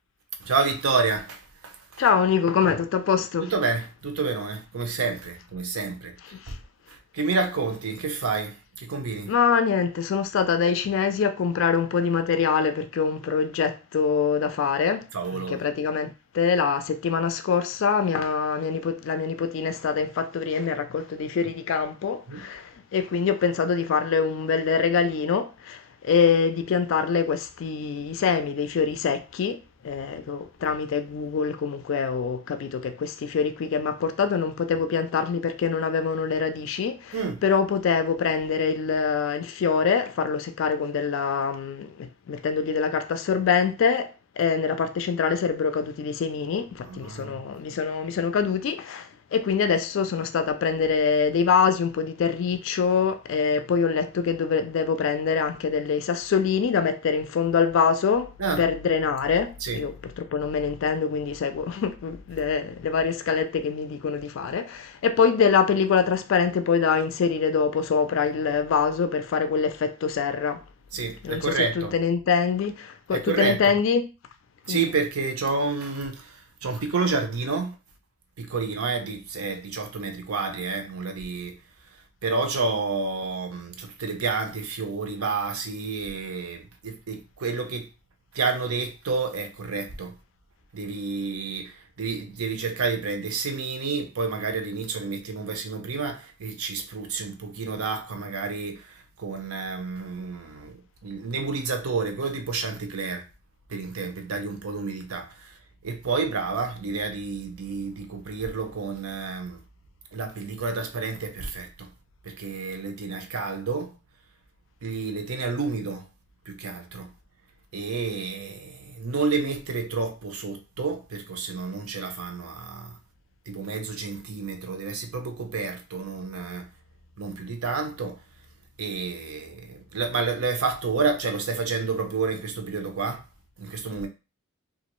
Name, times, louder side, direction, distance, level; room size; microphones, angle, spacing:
voice 1, 0.4-2.1 3.4-6.1 6.5-6.6 6.9-9.3 15.1-15.6 21.4-21.5 22.3-22.4 37.1-37.4 46.8-47.4 58.4-58.7 59.6-59.9 70.9-71.9 73.1-73.8 74.7-77.8 78.4-81.6 82.2-87.9 88.3-90.1 90.7-103.3 103.7-105.6 105.8-109.6 110.1-111.9 112.2-113.9 114.8-116.1 116.5-117.1 117.7-122.9 123.5-126.7 127.2-128.2 128.8-133.2 133.6-134.1, right 4 dB, 90° right, 0.6 m, -29 dB
voice 2, 2.0-3.5 6.3-6.6 9.3-15.1 15.5-37.1 37.4-70.6 71.2-74.1 74.7-74.9, left 6 dB, 65° left, 0.3 m, -24 dB
2.9 x 2.4 x 3.0 m
head